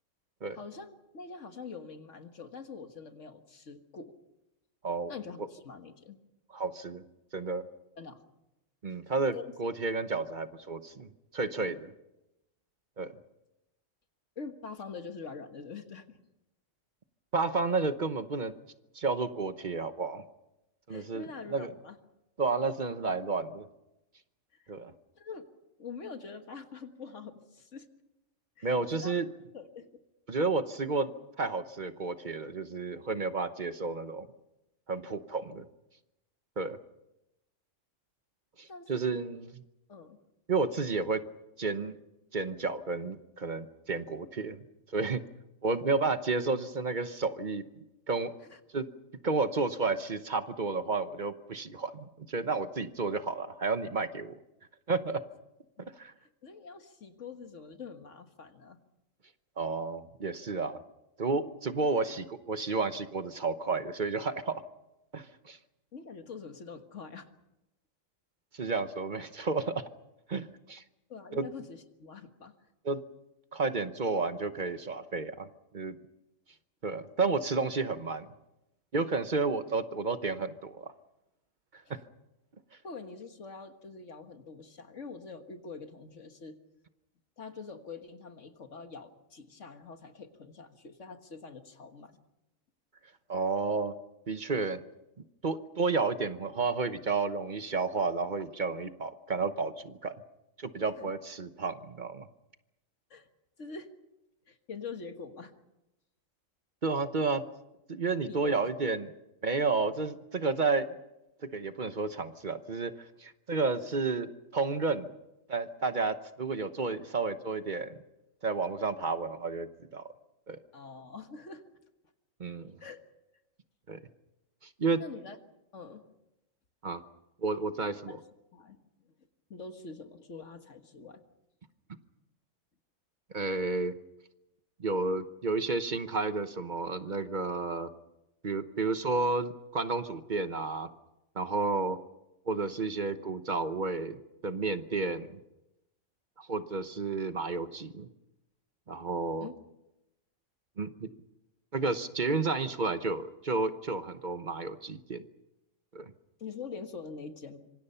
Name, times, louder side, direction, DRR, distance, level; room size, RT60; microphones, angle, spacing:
voice 1, 0.5-4.1 5.1-6.2 8.0-8.2 9.3-9.5 14.4-16.2 20.9-22.0 24.5-24.7 25.1-25.5 25.8-27.9 28.6-29.1 29.5-30.0 38.7-39.1 39.9-40.2 48.4-48.6 55.8-55.9 56.4-58.8 65.9-67.3 71.1-72.5 82.8-86.6 87.4-92.2 101.0-101.1 103.1-103.3 103.6-103.9 104.5-105.5 108.3-108.5 120.7-121.7 122.8-123.0 125.0-125.4 125.7-126.1 127.9-128.2 128.5-129.1 129.5-131.2 149.4-149.5 156.4-157.6, left 5 dB, 65° left, 7 dB, 1.8 m, -45 dB
voice 2, 6.5-7.0 7.3-7.6 8.8-11.9 13.0-13.1 17.3-18.5 18.9-20.2 20.9-21.7 22.4-23.7 24.7-24.9 28.6-29.3 30.3-31.1 31.4-34.3 34.9-35.6 36.6-36.8 38.6-39.6 40.5-41.2 41.6-42.0 42.3-44.6 44.9-45.2 45.6-47.6 48.1-48.3 48.7-48.9 49.2-54.3 54.9-55.2 56.0-56.1 59.6-60.8 61.2-64.6 65.1-65.6 68.5-69.8 70.3-70.8 71.3-71.5 72.8-73.0 73.5-75.5 75.7-75.9 76.8-78.3 78.9-80.9 81.7-82.0 93.3-93.9 94.3-94.8 95.4-100.1 100.6-102.3 106.8-107.4 107.9-109.1 109.4-111.0 111.5-112.9 113.2-115.1 115.5-117.9 118.4-120.0 120.5-120.6 122.4-122.8 123.9-124.0 124.8-125.0 126.8-127.0 127.4-128.2 133.3-133.9 134.8-137.9 138.4-140.9 141.4-142.0 142.5-145.4 146.4-148.1 148.9-149.5 150.8-151.1 151.7-155.2 155.9-156.1, right 4 dB, 40° right, 10 dB, 1.0 m, -31 dB
26.0 x 24.5 x 5.7 m, 0.93 s
omnidirectional pair, 1.4 m